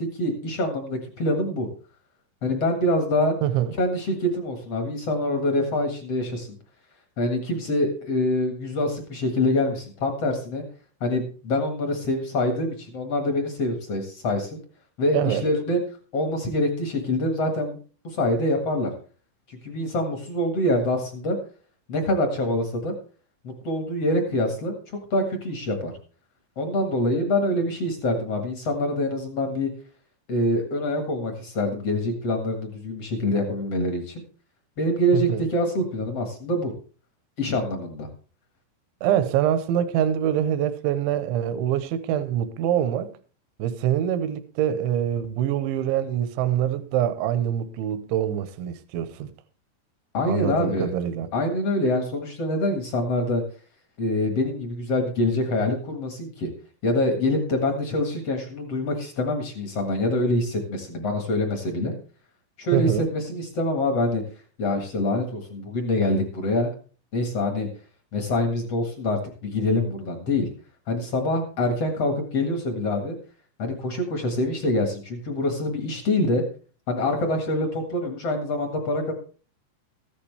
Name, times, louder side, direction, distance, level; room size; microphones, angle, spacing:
voice 1, 0.0-1.7 2.4-3.3 3.7-6.6 7.2-10.6 11.0-14.6 15.0-15.8 16.1-17.8 18.0-18.9 19.5-21.4 21.9-22.9 23.4-24.8 25.1-25.9 26.6-29.7 30.3-34.2 34.8-36.7 37.4-38.1 50.1-50.9 51.3-53.4 54.0-56.5 56.8-61.9 62.6-64.2 64.6-66.7 67.1-67.7 68.1-70.5 70.9-73.1 73.6-76.4 76.9-79.1, left 1 dB, 55° left, 1.7 m, -25 dB
voice 2, 3.4-3.7 15.1-15.4 35.1-35.5 39.0-43.1 43.6-49.3 50.3-51.3 62.7-63.0, right 10 dB, 80° right, 3.2 m, -25 dB
14.5 x 11.5 x 3.4 m
omnidirectional pair, 5.3 m